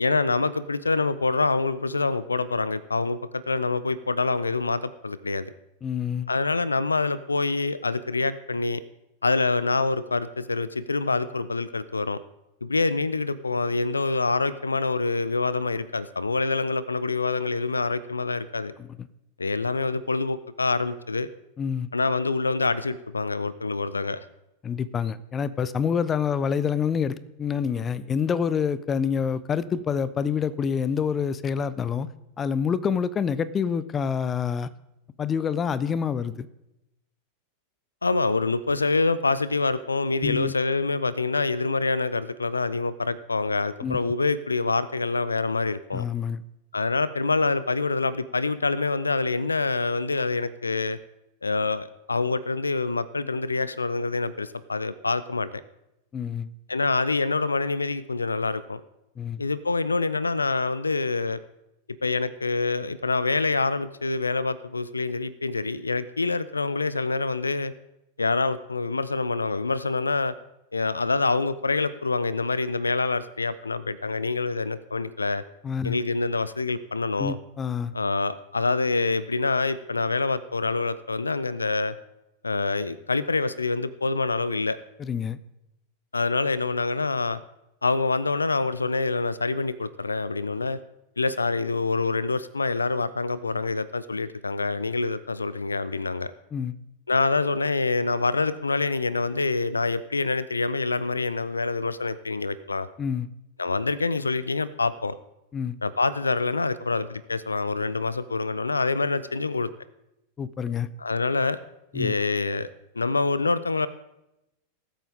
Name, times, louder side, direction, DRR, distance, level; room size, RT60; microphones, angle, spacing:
voice 1, 0.0-5.5 6.3-8.8 9.2-12.2 12.6-18.7 19.4-21.3 21.9-24.2 38.0-46.0 46.7-51.0 51.4-55.6 56.7-58.8 59.4-61.4 62.0-67.7 68.2-70.3 70.7-75.4 75.8-77.4 77.9-81.9 82.4-84.8 86.1-87.4 87.8-90.8 91.2-96.3 97.1-102.9 103.6-105.2 105.8-109.7 111.0-111.6 111.9-112.7 113.0-113.9, left 3 dB, 80° left, 17 dB, 0.4 m, -26 dB
voice 2, 5.8-6.3 18.8-18.9 21.6-21.9 24.6-32.1 32.4-34.7 35.2-36.5 40.2-40.5 43.8-44.0 45.9-46.4 56.1-56.5 59.2-59.4 75.6-76.0 77.2-77.9 85.0-85.4 96.5-96.8 103.0-103.3 105.5-105.8 110.4-110.9 111.9-112.1, left 7 dB, 20° left, 17 dB, 0.5 m, -27 dB
19.5 x 8.5 x 3.6 m, 0.90 s
figure-of-eight pair, 90°, 0 cm